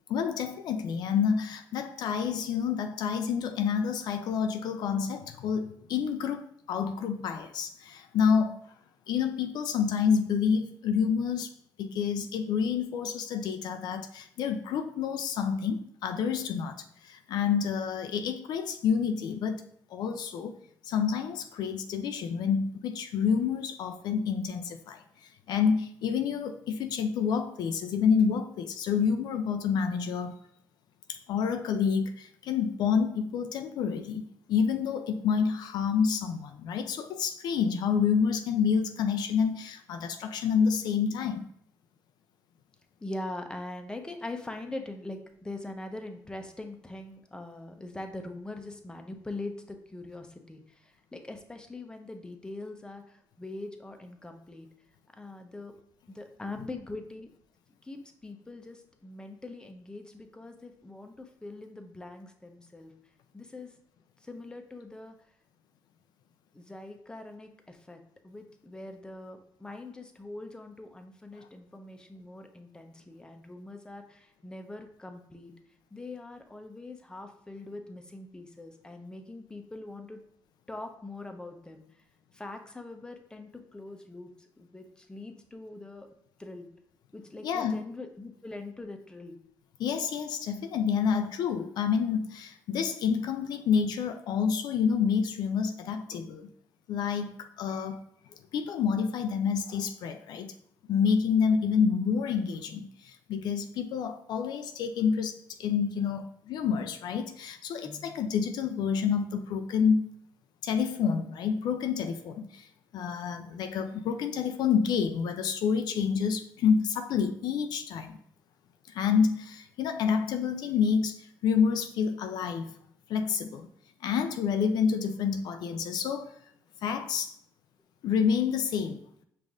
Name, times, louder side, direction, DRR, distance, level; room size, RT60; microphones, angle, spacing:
voice 1, 0.1-8.6 9.1-11.5 11.8-19.6 19.9-20.6 20.8-30.4 31.1-34.2 34.5-41.5 87.4-87.8 89.8-96.5 96.9-98.0 98.5-100.5 100.9-110.1 110.6-112.7 112.9-118.2 118.9-122.7 123.1-123.7 124.0-126.3 126.8-127.3 128.0-129.2, left 6 dB, 65° left, 7 dB, 0.4 m, -28 dB
voice 2, 43.0-54.7 55.1-55.7 56.1-57.3 57.8-62.9 63.3-63.7 64.2-65.1 66.5-75.5 75.9-80.2 80.7-82.0 82.3-86.1 86.4-86.7 87.1-89.4 107.8-108.2, left 2 dB, 10° left, 5 dB, 0.7 m, -42 dB
5.3 x 2.5 x 3.6 m, 0.69 s
supercardioid pair, 75°, 8 cm